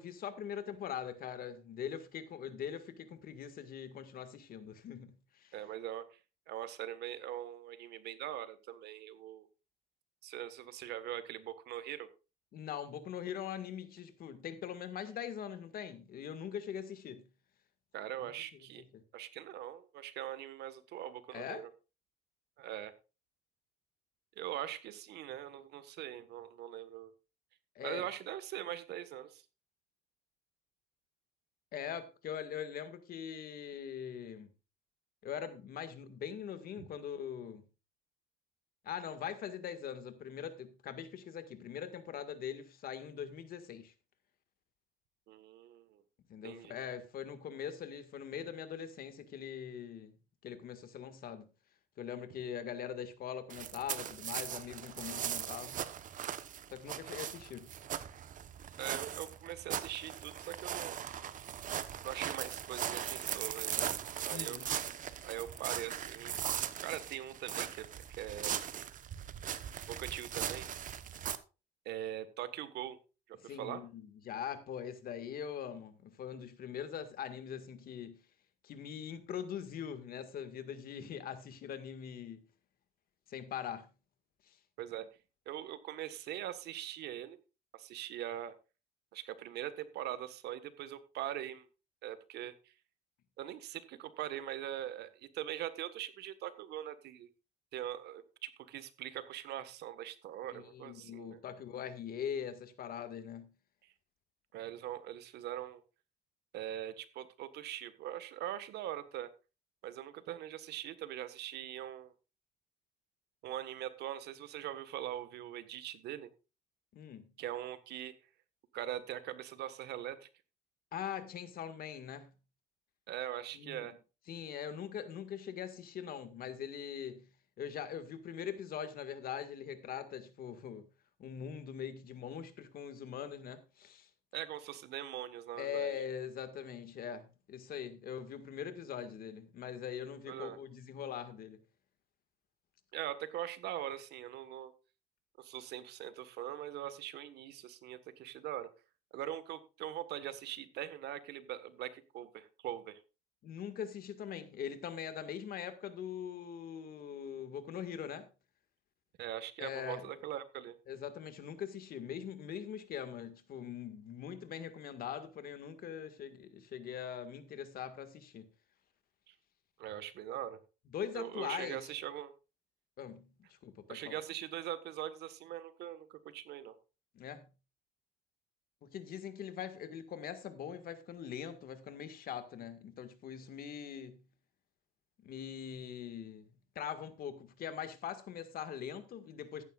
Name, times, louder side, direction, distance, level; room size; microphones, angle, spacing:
voice 1, 0.0-5.5 12.5-17.3 18.9-19.0 21.3-21.6 27.8-28.1 31.7-34.5 35.2-37.6 38.8-43.9 46.3-50.2 50.4-51.5 52.0-55.9 56.7-57.7 64.3-64.7 73.4-78.2 78.6-82.4 83.3-83.9 84.5-84.6 100.5-103.5 116.9-117.3 120.9-122.3 123.5-123.9 124.3-127.3 127.6-130.9 131.2-134.1 135.5-141.6 153.4-158.3 159.6-160.1 160.9-168.5 170.9-171.9 173.0-174.2 177.2-177.4 178.8-184.2 185.2-186.5 186.8-189.6, left 8 dB, 60° left, 1.9 m, -42 dB
voice 2, 5.5-6.1 6.5-9.5 10.2-12.1 17.9-18.8 19.1-21.7 22.6-22.9 24.4-27.1 27.8-29.4 45.3-46.0 46.4-46.7 58.8-61.0 62.0-63.9 64.2-64.8 65.2-66.3 66.8-68.5 69.9-70.7 71.8-73.0 73.3-73.8 84.8-85.1 85.4-87.4 87.7-88.5 89.1-91.6 92.0-92.5 93.4-97.3 97.7-101.4 104.5-105.8 106.5-109.3 109.8-112.1 113.4-116.3 117.4-118.1 118.7-120.3 123.1-123.9 134.3-135.9 140.3-140.6 142.9-144.7 145.4-148.7 149.1-153.0 159.2-160.8 169.3-169.4 169.8-170.6 171.1-172.3 173.9-176.8, right 12 dB, 75° right, 1.5 m, -42 dB
walking on pebbles, 53.5-71.4, right 9 dB, 50° right, 1.1 m, -39 dB
15.0 x 11.0 x 2.5 m
cardioid pair, 110°, 17 cm